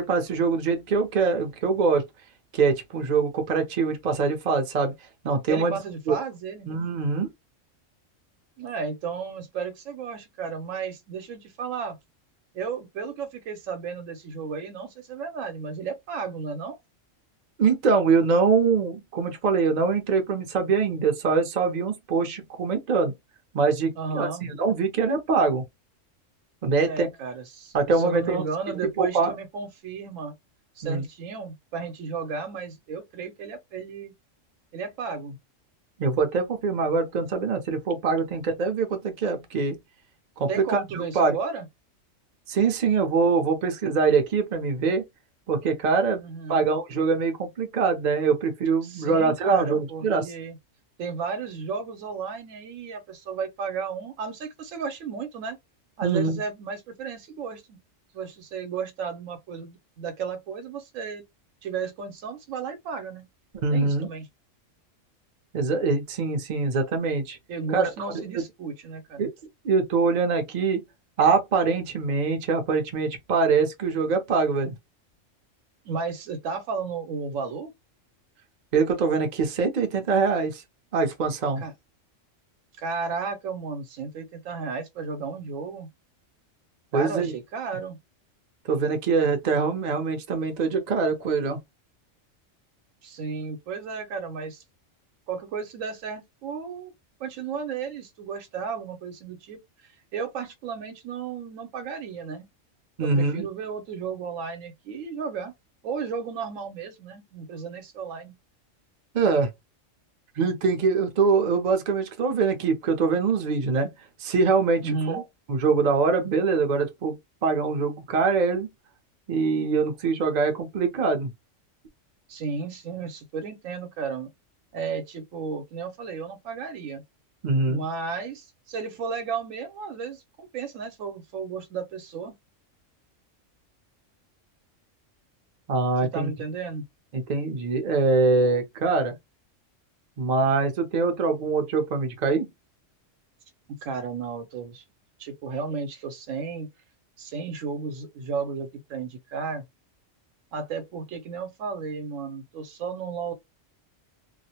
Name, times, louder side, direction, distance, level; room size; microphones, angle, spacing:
voice 1, 0.0-2.0 2.5-4.9 5.2-5.8 6.1-6.2 6.7-7.3 17.6-23.1 23.5-25.6 26.6-27.1 27.7-28.4 29.0-29.3 30.8-31.0 36.0-39.8 40.4-41.4 42.5-45.0 45.5-46.2 46.5-50.2 56.0-56.4 63.6-64.1 65.5-67.4 67.7-68.2 69.2-69.3 69.6-70.8 71.2-74.8 78.7-80.6 80.9-81.6 86.9-87.3 88.7-91.6 103.0-103.5 109.1-109.5 110.4-113.9 114.2-115.2 115.5-117.1 117.4-118.7 119.3-121.3 127.4-127.8 135.7-136.3 137.1-139.2 140.2-142.5, right 4 dB, 45° right, 0.6 m, -23 dB
voice 2, 5.5-6.7 8.6-12.0 12.5-16.8 24.0-24.5 26.9-30.3 30.8-34.1 34.7-35.4 40.5-41.7 46.1-46.7 48.8-50.6 51.0-55.6 56.0-57.8 58.1-61.2 61.6-63.3 63.7-64.3 67.5-69.3 75.8-77.7 81.6-81.7 82.8-85.9 86.9-88.0 93.0-94.6 95.3-96.9 97.2-99.6 100.1-102.5 103.0-105.5 105.8-108.4 114.8-115.2 122.3-124.3 124.7-127.0 127.7-132.3 136.0-136.8 143.8-144.8 145.2-146.7 147.2-149.6 150.5-153.3, right 5 dB, 85° right, 1.0 m, -33 dB
2.4 x 2.0 x 2.8 m
omnidirectional pair, 1.3 m